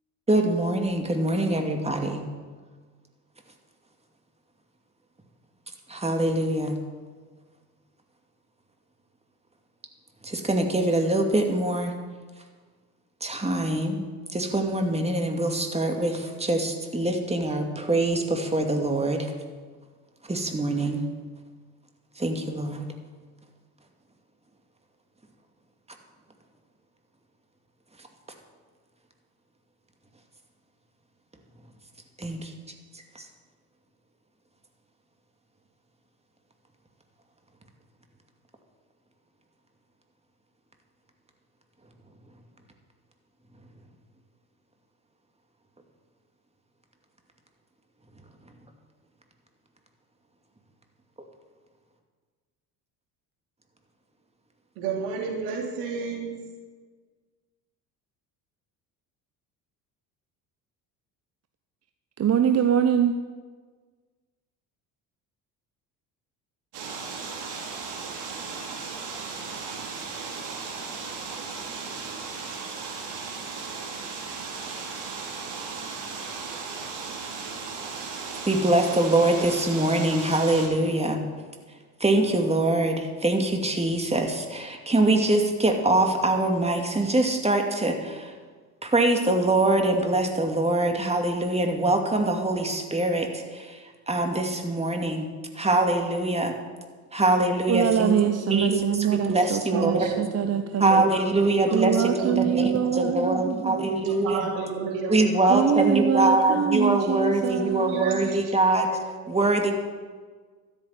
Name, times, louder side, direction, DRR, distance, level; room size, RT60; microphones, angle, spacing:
voice 1, 0.3-2.2 5.9-6.8 10.2-11.9 13.2-14.0 14.3-19.3 20.3-21.0 22.2-22.9 32.2-32.5 33.1-33.3 78.5-81.2 82.0-88.3 88.8-95.3 95.5-96.5 97.1-98.1 98.5-100.1 100.8-104.5 105.1-109.7, right 2 dB, 15° right, 3 dB, 2.4 m, -24 dB
voice 2, 54.8-56.4 98.0-98.2 99.1-103.2 104.0-105.8 106.1-106.5 107.9-109.0 109.2-109.4, right 6 dB, 75° right, 1 dB, 2.8 m, -33 dB
voice 3, 62.2-63.2 97.7-101.0 101.7-103.9 105.5-108.4, right 8 dB, 35° right, 8 dB, 0.9 m, -24 dB
sound 1, 66.7-80.7, right 4 dB, 60° right, 3.4 m, -36 dB
13.0 x 7.2 x 9.1 m, 1.5 s
hypercardioid pair, 60°, 47 cm